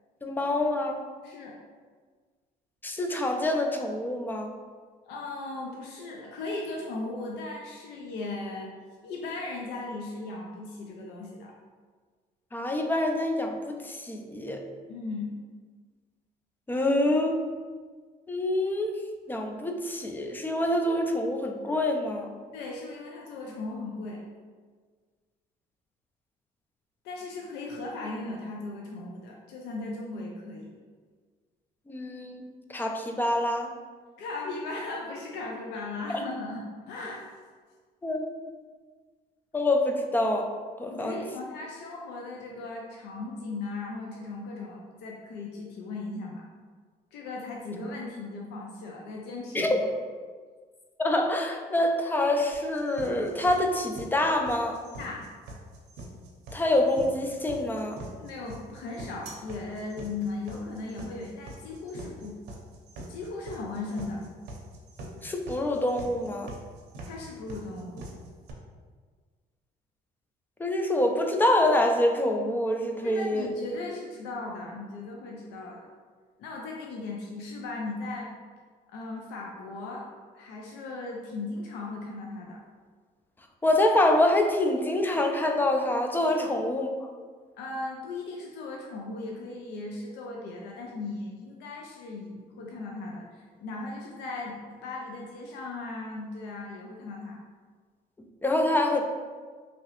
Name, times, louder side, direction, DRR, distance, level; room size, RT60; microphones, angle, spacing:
voice 1, 0.2-1.0 2.8-4.5 12.5-14.6 16.7-17.4 18.3-18.9 19.3-22.3 31.9-33.7 38.0-38.3 39.5-40.5 40.8-41.2 49.5-49.8 51.0-54.8 56.5-58.0 65.2-66.5 70.6-73.5 83.6-86.9 98.4-99.0, left 1 dB, 10° left, 3 dB, 0.3 m, -26 dB
voice 2, 1.2-1.6 5.1-8.7 9.0-11.5 14.9-15.4 22.5-24.2 27.0-30.7 34.2-37.4 40.9-46.5 47.1-49.7 55.0-55.3 58.2-62.4 63.1-64.2 67.1-68.0 73.0-75.9 76.4-78.3 78.9-80.1 80.3-82.6 86.4-86.5 87.6-97.4, left 3 dB, 80° left, -1 dB, 0.5 m, -37 dB
sound 1, 52.5-68.5, right 2 dB, 80° right, 0.6 m, -43 dB
2.9 x 2.7 x 2.9 m, 1.5 s
cardioid pair, 110°, 17 cm